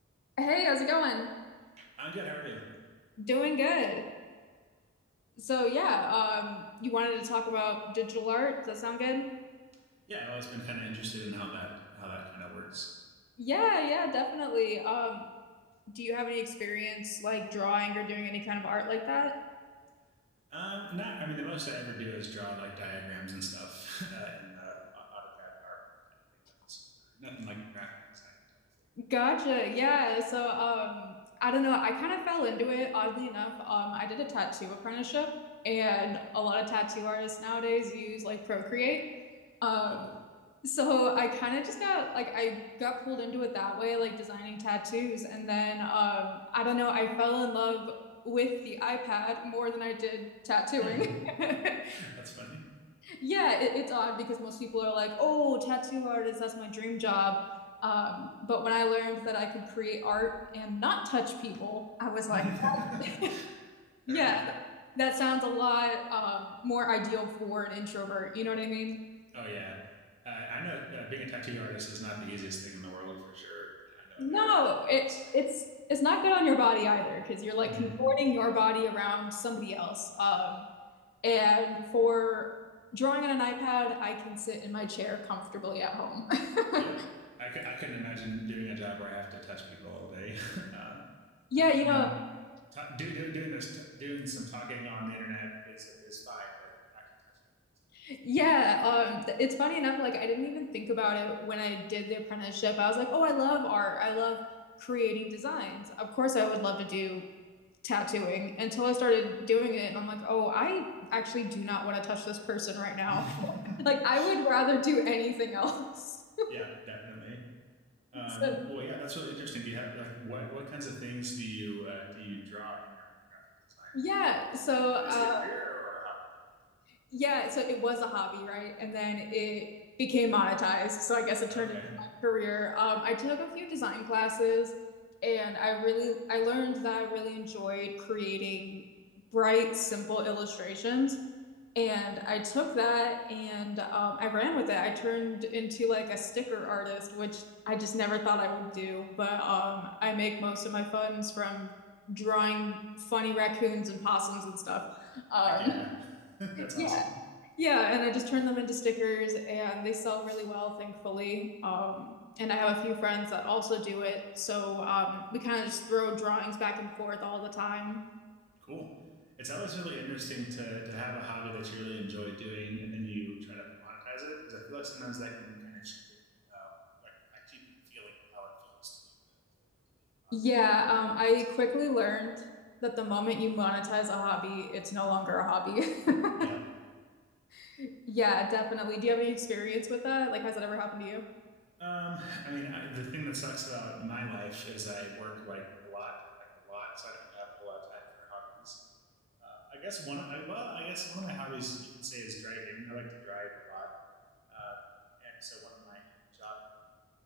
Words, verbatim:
Hey, how's it going? I'm good. How are you? Doing good. So yeah, um, you wanted to talk about digital art. Does that sound good? Yeah, I've always been kind of interested in how that how that kind of works. Yeah, yeah, definitely. Um, do you have any experience like drawing or doing any kind of art like that? Um, not. I mean, the most I ever do is draw like diagrams and stuff uh, in uh, AutoCAD art kind of thing. That's nothing like graphic design type Gotcha. Yeah. So um, I don't know. I kind of fell into it oddly enough. Um, I did a tattoo apprenticeship, and a lot of tattoo artists nowadays use like Procreate. of thing. Um, so I kind of just got like I got pulled into it that way, like designing tattoos, and then um, I don't know. I fell in love with the iPad more than I did Oh, tattooing. that's funny. Yeah, it, it's odd because most people are like, "Oh, tattoo artist, that's my dream job." Um, but when I learned that I could create art and not touch people, I was like, Fair enough. "Yeah, that sounds a lot um, more ideal for an introvert." You know what I mean? Oh yeah. Uh, I know uh, being a tattoo artist is not the easiest thing in the world for sure. I know No, it it's it's not good on your body either because you're like everybody. contorting your body around somebody else. Um, and for drawing on an iPad, I can sit in my chair comfortably at home. Yep. I, cou- I couldn't imagine doing a job where I have to touch people all day. um, Yeah, you I know, mean, ta- do, do, doing this, doing some talking on the internet is, is fine, but I can touch yeah, um, th- it's funny enough, like I didn't even think about it when I did the apprenticeship. I was like, oh, I love art. I love creating designs. Of course, I would love to do tattooing until I started doing it. And I'm like, oh, I actually do not want to touch this person right now. people. Like, I would rather do anything else. Yeah, definitely. Um, So, well, yeah, that's really interesting. Do you have like what what kinds of things do you uh, do you draw in your graphic design? yeah, so Is this a uh, career or a hobby? yeah, so it was a hobby, right? And then it became monetized. So I guess it turned into Okay. my career. Um, I took a few design classes and I really I learned that I really enjoyed creating bright, simple illustrations. And I took that and um, I ran with it. I turned into like a sticker artist, which I just never thought I would do. But um, I make most of my funds from drawing funny raccoons and possums and stuff. Heck Um, yeah, that's yeah. awesome. Yeah, and I just turn them into stickers and they sell really well, thankfully. Um, and I have a few friends that also do it. So um, we kind of just throw drawings back and forth all the time. Cool. It's always really interesting to, to have a hobby that you really enjoy doing and then you try to monetize it because I feel like sometimes that can kind of cheap it, uh, like I cheap the feeling of how it feels to, to be Yeah, um, I quickly learned that the moment you monetize a hobby, it's no longer a hobby. monetized. Yeah. Yeah, definitely. Do you have any experience with that? Like, has that ever happened to you? Um, I mean, I, the thing that sucks about my life is I work like a lot, like a lot, so I don't have a lot of time for hobbies. Uh, I guess one, of, I, well, I guess one of my hobbies you can say is driving. I like to drive a lot, uh, and so one of my job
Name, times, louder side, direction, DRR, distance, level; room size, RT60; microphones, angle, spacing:
voice 1, 0.4-1.3 3.2-4.0 5.5-9.3 13.4-15.2 16.0-19.3 29.0-31.2 31.4-35.3 35.6-39.0 39.6-40.1 40.6-48.0 48.2-51.1 51.4-52.1 53.1-57.4 57.8-63.3 64.1-64.5 65.0-69.0 74.2-75.1 75.3-75.5 75.9-80.6 81.2-82.5 82.9-86.9 91.5-92.1 98.0-104.4 104.8-107.2 107.8-113.2 113.8-115.9 116.4-116.5 118.4-118.6 123.9-125.5 127.1-129.7 130.0-134.7 135.2-138.8 139.3-141.2 141.8-151.7 152.1-152.8 153.1-155.7 156.8-157.0 157.6-168.0 180.3-182.4 182.8-186.5 187.5-191.2, left 4 dB, 50° left, 7 dB, 0.3 m, -30 dB
voice 2, 1.8-2.7 10.1-12.9 20.5-25.8 26.7-26.8 27.2-27.9 28.2-28.3 39.8-40.1 50.8-51.1 51.9-52.6 62.3-63.0 63.3-63.5 64.1-64.4 69.3-69.7 70.2-74.4 74.8-75.2 77.6-77.9 86.8-87.0 87.4-91.0 91.6-92.1 92.7-97.0 113.1-113.8 114.1-114.3 116.5-117.4 118.1-123.1 123.3-123.4 123.8-123.9 125.0-126.2 131.5-131.9 155.4-155.9 156.4-157.1 160.3-160.4 168.7-168.9 169.4-176.0 176.5-176.7 177.0-178.5 178.8-178.9 180.3-180.4 186.4-186.6 191.8-196.1 196.5-198.8 199.4-203.9 204.5-204.8 205.2-206.0 206.4-206.5, right 1 dB, 35° right, 1 dB, 0.8 m, -41 dB
6.2 x 4.7 x 3.3 m, 1.5 s
head